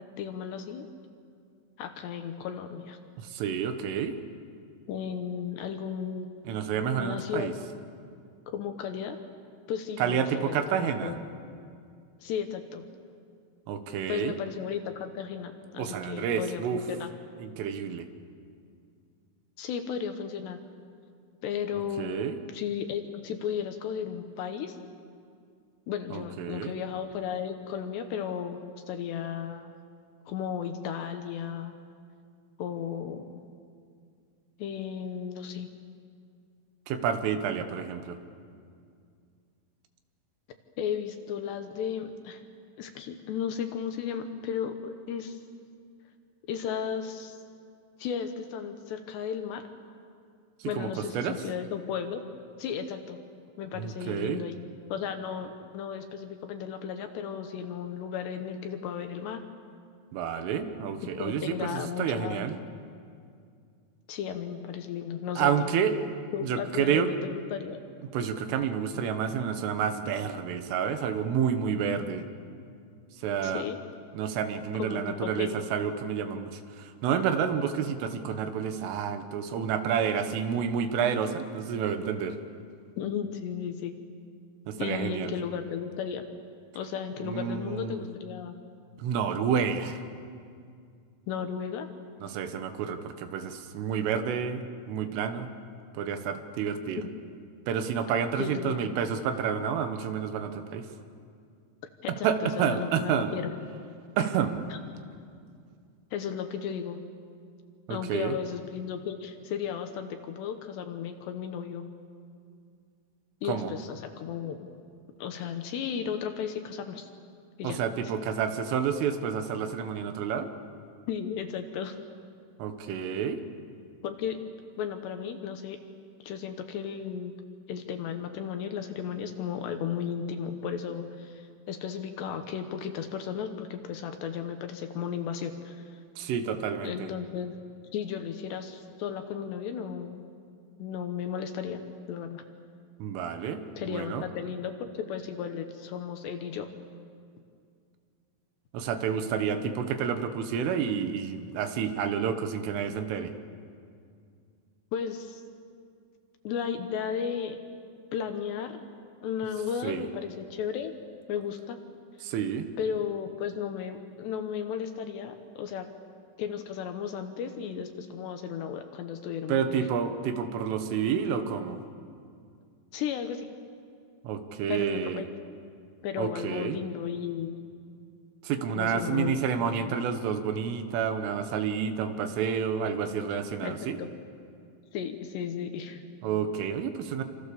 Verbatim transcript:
digámoslo así, acá en Colombia, Sí, ok. en ¿Y no sería mejor en alguna otro ciudad país? como calidad, pues sí, me Calidad tipo gustaría Cartagena. como, sí, exacto. Ok. Pues me parece bonita Cartagena, O así San que Andrés. podría Uf, funcionar. increíble. Sí, podría funcionar, Ok. pero si, eh, si pudiera escoger un país, bueno, yo Ok. nunca he viajado fuera de Colombia, pero me gustaría como Italia o, eh, no sé, ¿Qué parte de Italia, por ejemplo? he visto las de, es que no sé cómo se llama, pero es esas ciudades que están cerca del mar. Sí, Bueno, como no sé si son costeras. ciudades o pueblos. Sí, exacto. Me Ok. parece lindo ahí. O sea, no, no específicamente en la playa, pero sí en un lugar en el que se pueda ver el mar Vale. Ok. y que Oye, sí, pues tenga eso estaría mucha... genial. Sí, a mí me parece lindo. No sé a ti. Aunque ¿Tú- yo ¿A ti dónde creo, te gustaría? pues yo creo que a mí me gustaría más en una zona más verde, ¿sabes? Algo muy, muy verde. O sea, Sí, no sé, a mí en general como la tipo que... naturaleza es algo que me llama mucho. No, en verdad, un bosquecito así con árboles altos o una pradera así muy, muy praderosa. No sé si me voy a entender. Ujú, sí, sí, sí. ¿Y, Estaría y en qué genial. lugar te gustaría? O sea, ¿en qué lugar del mundo te Mm, gustaría Noruega. Noruega? No sé, se me ocurre porque pues es muy verde, muy plano. Podría estar divertido. Pero si no pagan Sí, trescientos mil pesos para entrar a una boda, mucho menos van a otro país. exacto, eso es a lo que me refiero. Eso es lo que yo digo. Aunque a Ok. veces pienso que sería bastante cómodo casarme con mi novio y ¿Cómo? después hacer como, o sea, sí, ir a otro país y casarnos. Y O ya. sea, tipo casarse solos y después hacer la ceremonia en otro lado. Sí, exacto. Ok. Porque, bueno, para mí, no sé, yo siento que el, el tema del matrimonio y la ceremonia es como algo muy íntimo. Por eso especificaba que poquitas personas, porque pues harta ya me parece como una invasión. Sí, totalmente. Entonces, si yo lo hiciera sola con mi novio, no, no me molestaría, la verdad. Vale. Sería Bueno. bastante lindo porque pues igual eh, somos él y yo. O sea, ¿te gustaría tipo que te lo propusiera y, y así, a lo loco, sin que nadie se entere? Pues la idea de planear una boda me Sí. parece chévere, me gusta, Sí. pero pues no me, no me molestaría, o sea, que nos casáramos antes y después como hacer una boda cuando estuviéramos Pero vivos. tipo, tipo por lo civil o cómo? Sí, algo así, Ok. pero en otro país, pero Ok. algo lindo y Sí, como no una sé, mini no, ceremonia entre los dos bonita, una salidita, un paseo, algo así relacionado, ¿sí? exacto. Sí, sí, sí. Ok, oye, pues suena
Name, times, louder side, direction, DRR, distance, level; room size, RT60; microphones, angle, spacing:
voice 1, 0.2-0.9 1.8-3.0 4.9-6.6 7.0-7.5 8.5-9.2 9.7-11.2 12.2-12.8 14.1-17.1 19.6-20.6 21.4-22.1 22.5-24.8 25.9-29.7 30.3-31.8 32.6-33.4 34.6-35.7 40.8-42.4 42.8-45.4 46.5-47.4 48.0-49.7 50.7-52.2 52.6-53.2 53.6-54.6 54.9-59.4 61.0-62.5 64.1-65.5 66.3-67.8 73.4-73.8 74.7-75.5 83.0-84.0 84.8-86.2 86.7-88.6 91.3-91.9 98.4-98.7 102.0-103.5 104.7-104.8 106.1-107.0 107.9-111.9 113.4-114.7 115.2-117.1 117.6-117.8 121.1-122.0 124.0-124.4 124.8-125.8 126.2-127.3 127.7-136.0 136.8-137.6 137.9-140.3 140.8-141.8 142.1-142.4 143.8-146.7 154.9-155.4 156.4-157.6 158.1-158.8 159.2-160.9 161.3-161.8 162.8-165.9 166.4-169.9 172.9-173.5 174.7-175.3 176.0-177.6 178.8-179.4 183.6-184.1 184.9-186.0, left 8 dB, 70° left, 7 dB, 3.0 m, -34 dB
voice 2, 3.2-4.2 6.5-7.5 10.0-11.1 13.7-14.3 15.8-16.8 17.4-18.1 22.0-22.4 26.1-26.7 36.9-38.2 50.6-51.4 53.8-54.4 60.1-62.5 65.4-65.9 66.4-67.1 68.1-72.3 73.2-73.6 74.1-82.4 84.7-85.3 87.2-88.0 89.0-90.0 92.2-95.5 95.9-97.0 97.7-100.9 102.2-103.3 104.2-104.6 107.9-108.4 113.5-113.7 117.6-120.5 122.6-123.4 136.2-137.1 143.0-144.3 148.7-153.3 159.8-160.1 162.2-162.7 169.5-171.8 174.2-175.2 176.2-176.8 178.4-184.0 186.2-187.2, right 7 dB, 80° right, 8 dB, 3.9 m, -29 dB
27.5 x 26.5 x 7.0 m, 2.3 s
omnidirectional pair, 5.7 m